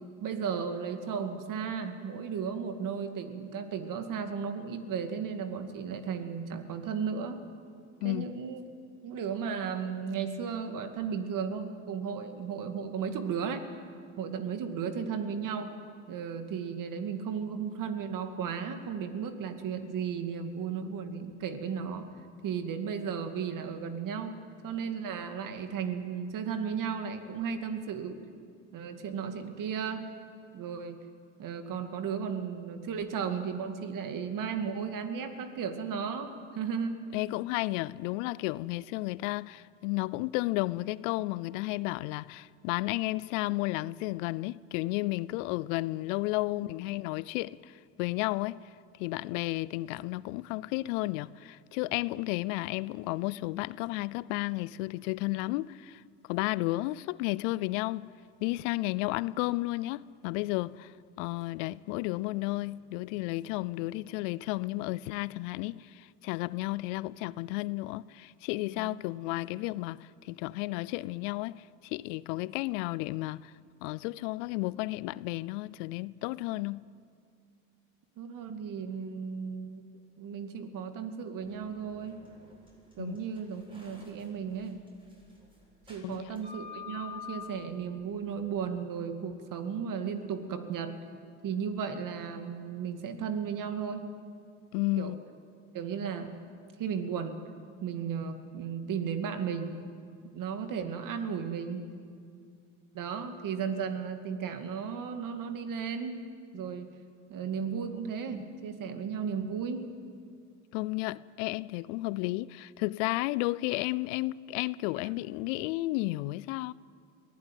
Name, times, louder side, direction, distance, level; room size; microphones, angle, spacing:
voice 1, 0.2-7.4 8.0-8.7 9.0-13.6 14.2-15.7 16.1-22.1 22.4-24.4 24.6-28.2 28.7-30.1 30.5-31.0 31.4-37.0 46.6-46.7 68.7-69.0 78.2-79.8 80.2-82.2 83.0-84.8 85.9-90.9 91.4-94.0 95.0-95.1 95.7-96.3 96.8-97.4 97.8-99.8 100.3-101.8 102.9-106.2 106.5-106.9 107.3-109.9, right 6 dB, 55° right, 2.3 m, -35 dB
voice 2, 8.0-8.4 37.1-48.6 49.0-56.0 56.3-58.1 58.4-60.9 61.2-73.5 73.8-76.8 83.0-83.2 86.0-86.2 94.7-95.2 110.7-116.7, left 20 dB, 80° left, 0.5 m, -32 dB
sound 1, 81.4-88.8, left 6 dB, 15° right, 7.9 m, -49 dB
22.5 x 16.0 x 9.2 m
hypercardioid pair, 70°, 38 cm